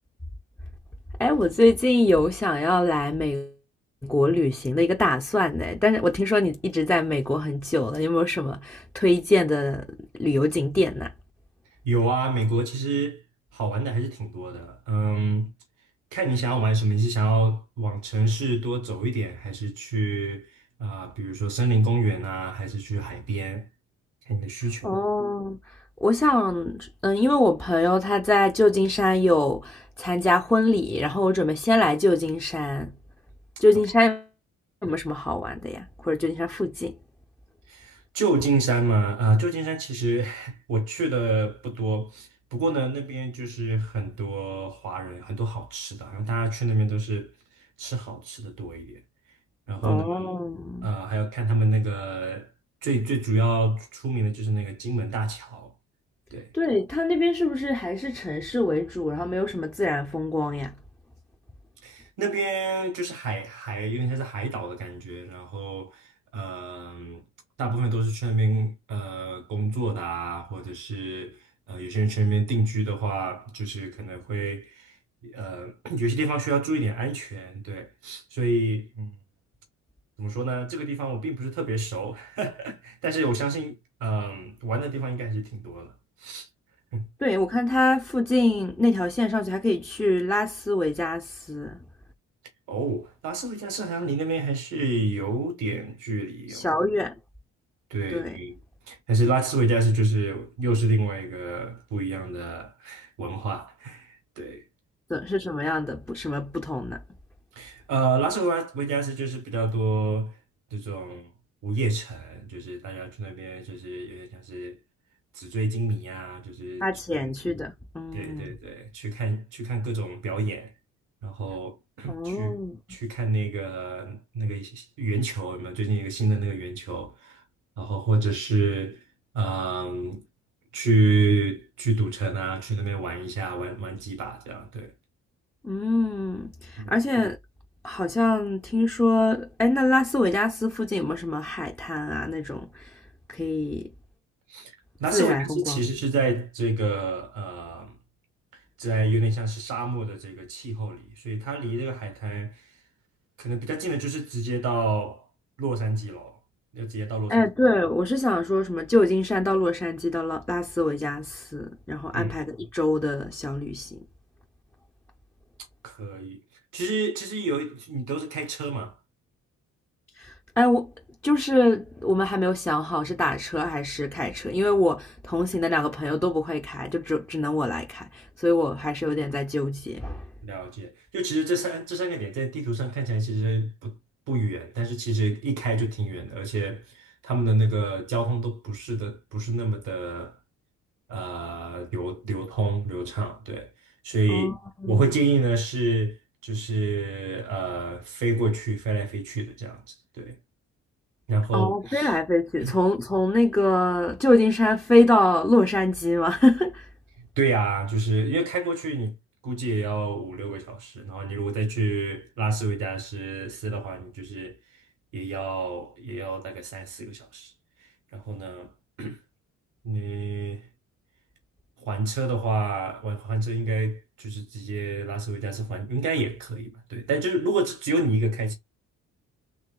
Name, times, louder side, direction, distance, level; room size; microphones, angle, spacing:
voice 1, 1.2-3.5 4.0-11.1 24.8-25.6 26.0-33.0 33.6-34.3 34.8-36.9 49.8-50.9 56.5-60.8 87.2-91.8 96.5-97.1 98.1-98.4 105.1-107.0 116.8-118.5 122.1-122.8 135.6-137.4 137.8-142.9 143.3-143.9 145.1-146.0 157.3-164.0 170.2-170.9 171.2-180.2 194.3-194.5 194.8-195.0 201.5-206.8, left 2 dB, 10° left, 0.4 m, -24 dB
voice 2, 11.8-13.2 13.5-15.5 16.1-23.7 24.3-25.0 37.7-47.3 47.8-49.0 49.7-50.3 50.8-52.5 52.8-55.7 56.3-56.5 61.8-67.2 67.6-75.0 75.2-79.2 80.2-85.9 86.2-86.5 86.9-87.1 92.7-96.7 97.9-98.6 98.9-104.6 107.5-110.4 110.7-111.3 111.6-114.8 115.3-116.9 117.1-117.3 118.1-120.7 121.2-122.6 122.9-127.4 127.8-129.0 129.3-130.2 130.7-134.9 136.8-137.0 144.5-144.7 145.0-147.9 148.5-152.7 153.4-155.3 155.6-156.4 156.7-157.3 162.1-162.3 165.8-166.4 166.7-168.9 180.4-183.9 184.3-190.4 191.1-193.7 194.0-194.5 194.9-196.2 196.4-199.8 200.2-200.4 201.3-202.1 202.6-202.8 207.4-209.1 209.4-214.8 215.1-217.5 218.1-218.7 219.0-219.2 219.8-220.7 221.8-228.5, right 3 dB, 90° right, 1.5 m, -27 dB
4.7 x 3.0 x 2.2 m
cardioid pair, 90°, 30 cm